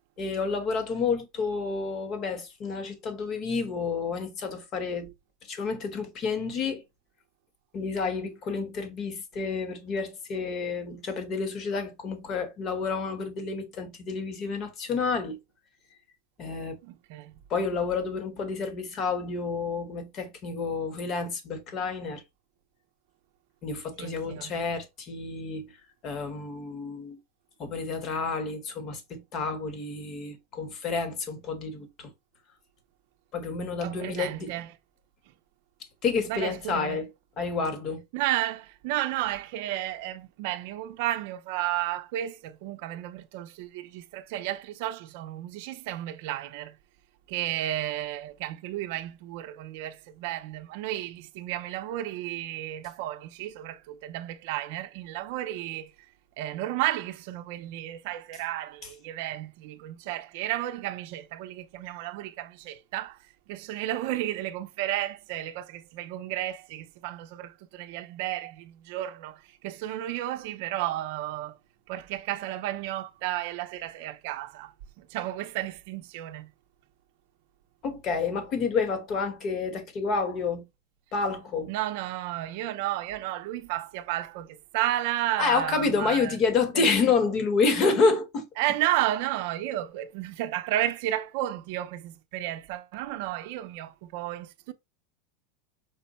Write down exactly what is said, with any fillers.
E ho lavorato molto, vabbè, s- nella città dove vivo, ho iniziato a fare principalmente true P N G, quindi sai, piccole interviste per diverse, cioè per delle società che comunque lavoravano per delle emittenti televisive nazionali. Eh, Ok. Poi ho lavorato per un po' di service audio come tecnico freelance backliner, quindi ho fatto Sì, sia sì, ho- concerti, ehm, opere teatrali, insomma, spettacoli, conferenze, un po' di tutto. Poi più o meno dal ho duemiladieci. presente. Te che Vai, vai, esperienza scusami. hai a riguardo? No, no, no, è che eh, beh, il mio compagno fa questo e comunque avendo aperto lo studio di registrazione, gli altri soci sono un musicista e un backliner, che, che anche lui va in tour con diverse band, ma noi distinguiamo i lavori da fonici soprattutto e da backliner in lavori eh, normali che sono quelli, sai, serali, gli eventi, i concerti e i lavori camicetta, quelli che chiamiamo lavori camicetta che sono i lavori delle conferenze, le cose che si fa, i congressi, che si fanno soprattutto negli alberghi di giorno, che sono noiosi, però eh, porti a casa la pagnotta e la sera sei a casa. Facciamo questa distinzione. Ok, ma quindi tu hai fatto anche tecnico audio, palco? No, no, io no, io no, lui fa sia palco che Eh, ho sala, capito, ma io ti ma chiedo a te, non di lui. Eh no, no, io cioè, attraverso i racconti ho questa esperienza. No, no, no, io mi occupo in studio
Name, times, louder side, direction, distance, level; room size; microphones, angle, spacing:
voice 1, 0.2-5.1 5.4-6.8 7.7-15.4 16.4-16.8 17.5-22.2 23.6-25.6 26.0-27.2 27.6-32.1 33.3-34.5 36.0-37.1 37.4-38.0 77.8-80.6 81.1-81.7 85.4-88.4, left 4 dB, 35° left, 1.2 m, -29 dB
voice 2, 16.8-17.4 24.0-24.5 33.8-34.7 36.3-37.0 38.1-46.8 47.3-55.9 56.4-71.6 71.9-76.5 81.7-86.4 86.7-86.9 88.6-94.7, right 14 dB, 60° right, 0.6 m, -32 dB
5.2 x 2.1 x 4.1 m
supercardioid pair, 155°, 0 cm